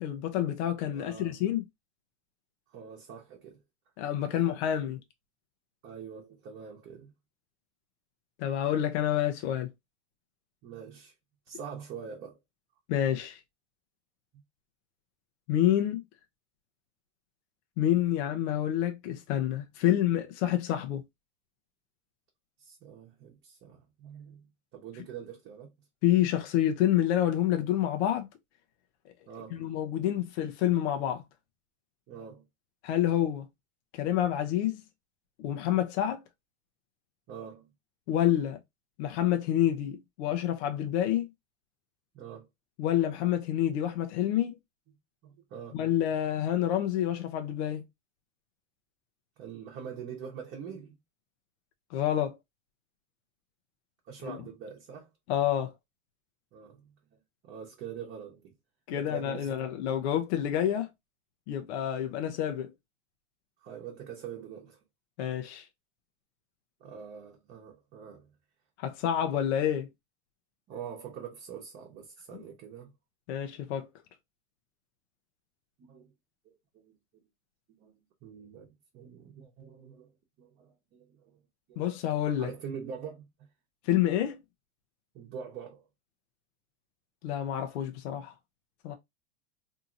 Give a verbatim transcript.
البطل بتاعه كان آسر اه. ياسين. هو صح كده. اما كان محامي. ايوه تمام كده. طب هقول لك انا بقى سؤال. ماشي، صعب شوية بقى. ماشي. مين مين يا عم، هقول لك استنى، فيلم صاحب صاحبه. صاحب صاحب. طب ودي كده الاختيارات. في شخصيتين من اللي انا اقولهم لك دول مع بعض اه. كانوا موجودين في الفيلم مع بعض. اه. هل هو كريم عبد العزيز ومحمد سعد، اه. ولا محمد هنيدي واشرف عبد الباقي، اه. ولا محمد هنيدي واحمد حلمي، اه. ولا هاني رمزي واشرف عبد الباقي؟ كان محمد هنيدي واحمد حلمي. غلط. اشرف عبد الباقي صح. اه. اه. اه بس كده دي غلط دي. كده شكلك انا أنا لسه. لو جاوبت اللي جايه يبقى يبقى انا سابق. اه يبقى انت كده سابق بنقطة. ماشي. اه اه اه. هتصعب ولا ايه؟ اه افكرك في سؤال صعب بس ثانية كده. ماشي فكر. بص هقول عارف لك. فيلم البعبع؟ فيلم ايه؟ البعبع. لا ما اعرفوش بصراحه. صراحه.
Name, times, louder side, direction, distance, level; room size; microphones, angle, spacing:
voice 1, 0.0-1.7 4.0-5.0 8.4-9.7 12.9-13.4 15.5-16.0 17.8-21.0 26.0-28.3 29.5-31.2 32.8-33.5 33.9-34.8 35.4-36.2 38.1-38.6 39.0-41.3 42.8-44.6 45.7-47.8 51.9-52.4 54.2-54.4 55.3-55.7 58.9-60.9 61.5-62.7 65.2-65.7 68.8-69.9 73.3-73.9 81.8-82.5 83.8-84.4 87.2-88.3 88.8-89.0, left 11 dB, 65° left, 0.7 m, -28 dB
voice 2, 0.9-1.4 2.7-3.6 4.3-4.4 5.8-7.1 10.6-11.1 11.5-12.4 22.6-24.4 24.7-25.7 29.3-29.8 32.1-32.4 37.3-37.7 42.1-42.5 45.2-45.8 49.4-51.0 54.1-55.1 56.5-57.2 57.4-58.5 58.9-59.8 63.6-64.8 66.8-68.3 70.7-72.9 75.8-76.1 76.4-76.5 76.8-76.9 77.8-77.9 78.2-80.1 80.4-81.3 81.7-81.8 82.4-83.2 85.1-85.9, right 7 dB, 35° right, 0.9 m, -44 dB
2.8 x 2.7 x 2.5 m
supercardioid pair, 130°, 37 cm